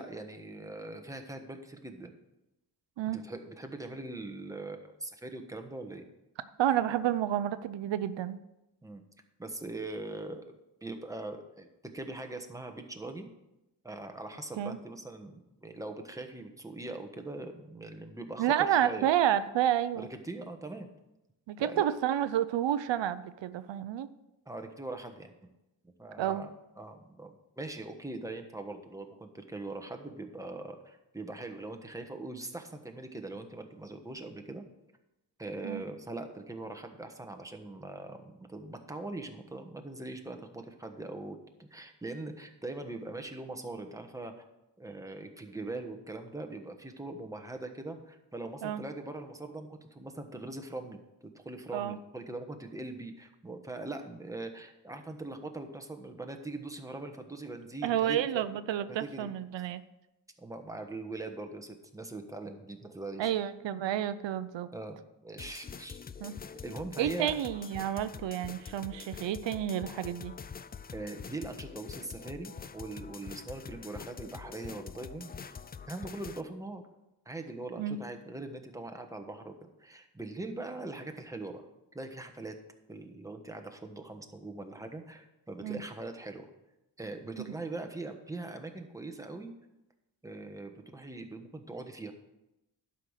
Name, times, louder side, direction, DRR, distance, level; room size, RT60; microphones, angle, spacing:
voice 1, 0.0-2.1 3.1-6.1 8.8-9.0 9.4-10.4 10.8-11.7 11.9-13.3 13.8-19.1 20.0-20.9 21.6-21.9 24.5-25.3 26.0-26.5 26.8-34.6 35.4-44.4 44.8-51.0 51.3-58.4 59.0-59.3 60.4-63.3 64.7-66.0 66.5-67.3 70.9-75.6 75.8-76.8 77.2-81.6 81.9-82.5 82.9-86.5 87.0-89.5 90.2-92.1, right 2 dB, 10° right, 4 dB, 1.2 m, -41 dB
voice 2, 6.6-8.4 14.6-14.8 18.4-20.1 21.5-24.1 26.2-26.4 35.6-35.8 48.6-48.8 51.7-52.0 57.8-59.8 63.2-64.7 66.2-66.3 67.0-70.3 77.8-78.0 85.6-85.8 87.4-87.5, right 11 dB, 90° right, 13 dB, 0.7 m, -30 dB
sound 1, 65.4-76.4, left 6 dB, 25° left, 0.3 m, -45 dB
11.5 x 5.7 x 6.4 m, 0.92 s
wide cardioid pair, 105°, 43 cm